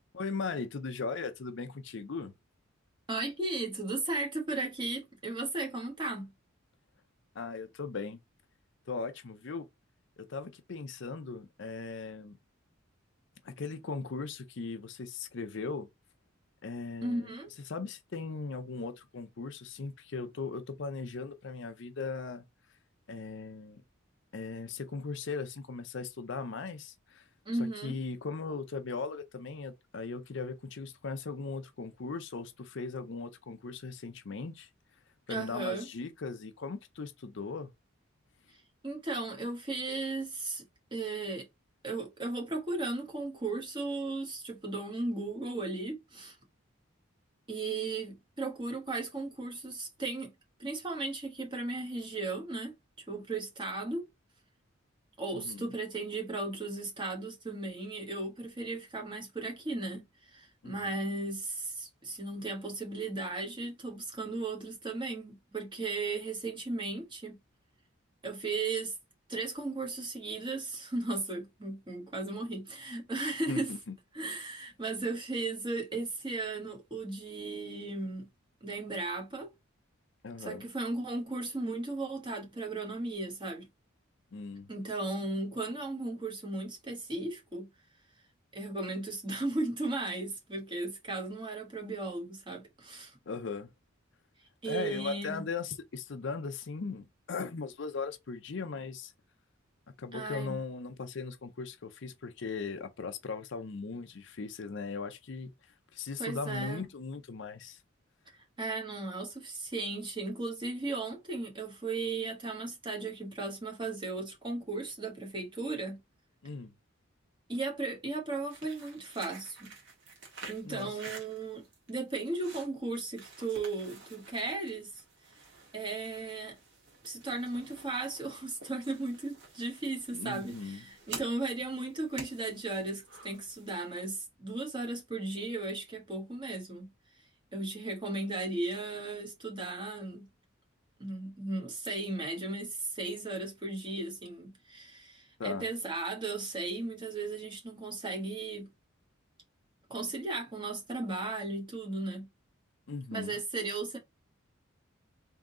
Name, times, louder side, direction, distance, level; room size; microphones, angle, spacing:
voice 1, 0.1-2.3 7.3-8.2 8.9-9.7 10.2-12.4 13.4-15.9 16.6-17.3 17.6-22.4 23.1-23.8 24.3-27.2 27.6-34.7 35.3-37.7 55.3-55.7 60.6-60.8 73.5-73.8 80.2-80.6 84.3-84.7 93.3-93.7 94.7-99.1 100.0-105.5 105.9-107.8 116.4-116.7 120.6-121.0 130.1-130.8 145.4-145.7 152.9-153.3, left 4 dB, 65° left, 0.6 m, -38 dB
voice 2, 3.1-6.3 17.0-17.5 27.4-28.0 35.3-35.9 38.8-40.6 40.9-41.5 41.8-46.4 47.5-50.3 50.6-54.1 55.2-67.4 68.2-69.0 69.3-73.7 74.1-78.3 78.6-79.5 80.4-83.7 84.7-87.7 88.5-93.2 94.6-95.4 100.1-100.6 106.2-106.9 108.6-116.0 117.5-119.7 120.5-125.0 125.7-126.6 127.0-136.9 137.5-140.3 141.0-148.7 149.9-152.3 153.1-154.0, right 2 dB, 25° right, 1.1 m, -36 dB
sound 1, 118.4-134.0, right 3 dB, 60° right, 1.5 m, -50 dB
3.6 x 2.8 x 3.7 m
head